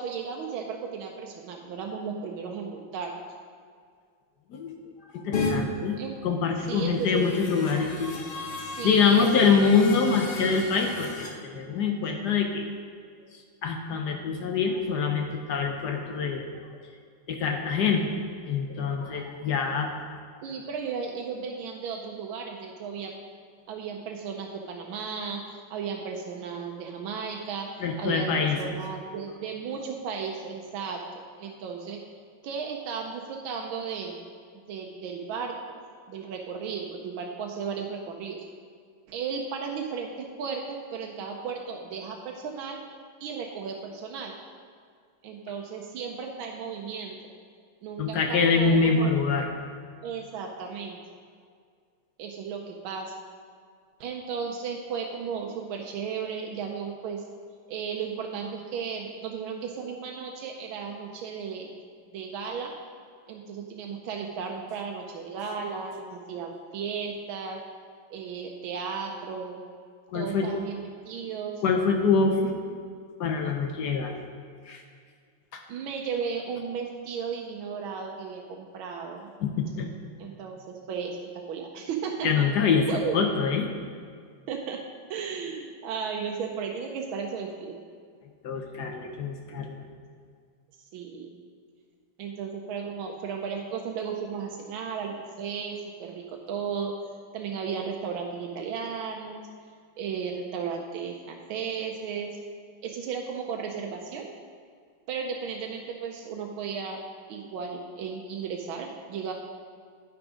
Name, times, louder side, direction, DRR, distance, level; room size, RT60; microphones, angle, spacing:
voice 1, 0.0-3.2 6.0-6.2 6.7-7.3 8.6-9.6 11.7-11.8 20.4-23.2 23.7-25.4 25.7-27.7 28.0-31.0 31.4-32.0 32.4-34.2 34.5-35.5 36.1-38.4 39.1-42.8 43.2-44.3 45.2-47.2 47.8-49.2 50.0-51.0 52.2-53.1 54.0-57.2 57.7-61.7 62.1-62.7 63.3-67.6 68.1-69.6 70.1-71.6 75.7-79.3 80.2-81.2 81.5-82.5 82.9-83.3 84.5-84.8 85.1-87.7 90.9-91.4 92.2-96.9 97.3-99.5 100.0-102.3 102.8-104.3 105.1-107.0 107.3-109.3, right 6 dB, 85° right, 1 dB, 1.5 m, -35 dB
voice 2, 5.1-6.0 6.2-8.3 8.8-12.7 13.6-16.4 17.3-18.1 18.5-19.9 27.8-28.6 48.0-49.5 70.1-70.5 71.6-72.5 73.2-74.2 74.7-74.8 75.5-75.6 79.4-79.9 82.2-83.6 88.4-89.8, left 5 dB, 65° left, 3 dB, 1.2 m, -25 dB
sound 1, 5.3-5.5 6.9-11.3, left 4 dB, 40° left, 0.9 m, -34 dB
10.5 x 6.1 x 5.0 m, 2.1 s
omnidirectional pair, 2.2 m